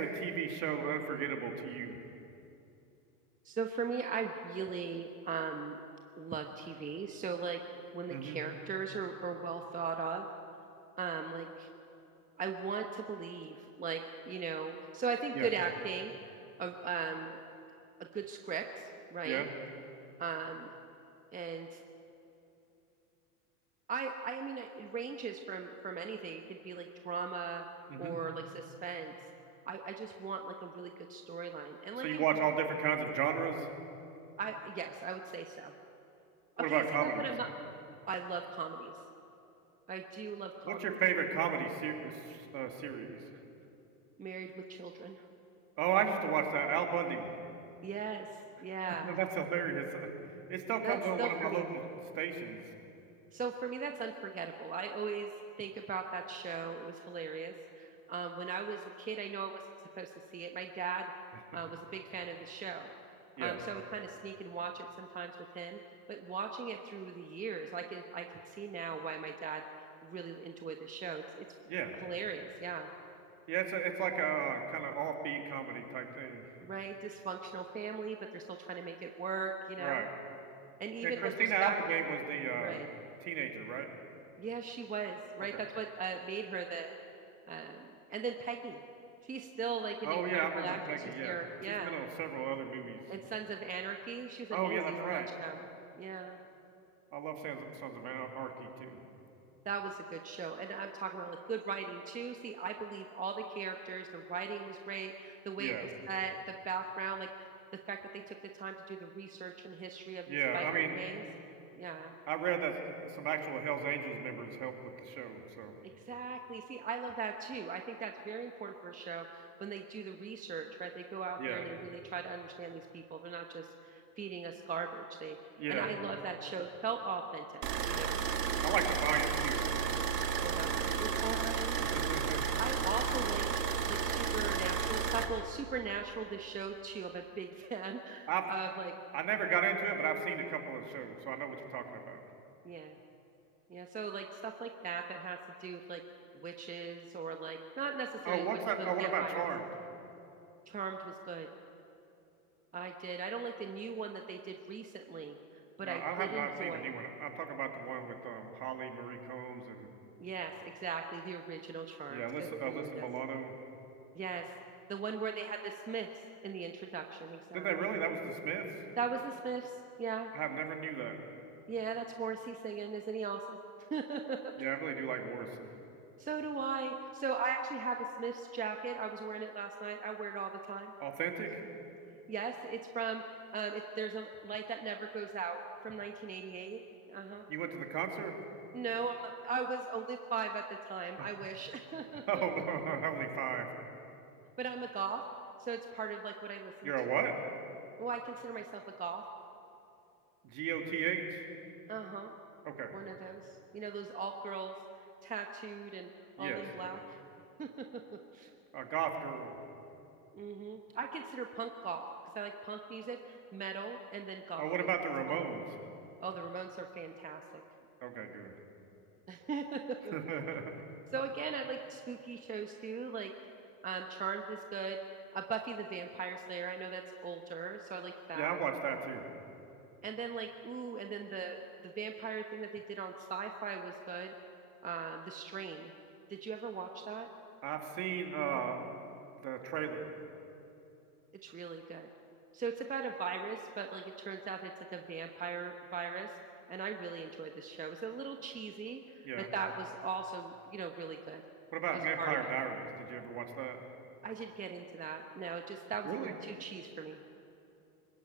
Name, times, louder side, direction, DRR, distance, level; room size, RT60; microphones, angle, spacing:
voice 1, 0.0-2.0 8.1-8.4 15.3-15.5 19.2-19.5 27.9-28.2 32.0-33.7 36.6-37.3 40.6-43.2 45.8-47.3 49.0-50.1 50.5-51.8 52.1-52.6 63.4-63.6 71.7-71.9 73.5-76.4 79.8-80.1 81.0-82.8 83.2-84.0 90.0-91.4 91.7-93.0 94.5-95.3 97.1-99.0 105.6-105.9 110.3-110.9 112.3-114.7 115.0-115.7 121.4-121.6 125.6-125.9 128.6-129.7 131.9-132.4 138.3-138.5 139.1-142.2 148.2-149.6 155.8-159.9 162.1-163.5 167.5-168.7 170.3-171.2 174.6-175.7 181.0-181.6 187.5-188.3 191.2-191.3 192.3-193.7 196.8-197.4 200.4-201.4 202.6-203.0 206.4-206.6 208.7-209.6 214.6-215.7 218.0-218.5 220.1-220.6 228.3-229.2 237.6-238.8 239.4-240.1 249.2-249.5 251.7-253.8 256.1-256.3, right 9 dB, 50° right, 3 dB, 2.9 m, -35 dB
voice 2, 3.4-5.8 6.2-7.6 7.9-10.3 11.0-11.7 12.4-17.4 18.1-19.5 20.2-20.7 21.3-21.8 23.9-27.7 28.0-29.1 29.6-32.2 34.4-35.7 36.6-37.5 38.1-38.9 39.9-41.0 44.2-45.2 47.8-49.1 50.8-51.7 53.3-55.3 55.6-59.6 59.9-61.1 61.5-62.9 63.4-65.8 66.1-69.6 70.0-71.4 71.9-72.9 76.6-80.1 80.8-81.3 81.6-81.8 82.6-82.9 84.4-87.0 87.5-88.8 89.2-92.0 93.1-95.6 96.0-96.4 99.6-107.3 107.9-110.7 110.9-111.2 111.8-112.2 115.8-125.4 125.7-128.2 130.4-131.8 132.6-133.5 133.9-138.9 142.6-143.0 143.7-146.0 146.3-149.5 150.7-151.5 152.7-156.9 160.1-163.1 164.1-164.5 164.9-166.1 166.4-168.1 169.0-170.3 171.7-174.5 176.2-180.9 182.3-186.8 187.1-187.4 188.7-192.4 194.6-195.2 195.6-196.9 198.0-199.2 201.9-202.3 202.9-204.7 205.2-206.1 206.4-207.2 207.6-207.7 208.3-208.5 210.3-212.0 212.3-214.9 215.3-215.4 216.2-217.6 219.3-220.1 221.1-223.3 223.8-225.0 225.3-228.6 230.0-234.3 234.8-235.9 236.3-237.3 241.4-242.1 242.5-246.3 246.7-251.4 251.9-252.5 254.2-257.2, right 6 dB, 15° right, 4 dB, 1.1 m, -39 dB
sound 1, 127.6-135.2, right 6 dB, 85° right, 2.1 m, -33 dB
25.0 x 14.5 x 8.4 m, 2.8 s
hypercardioid pair, 110°, 45 cm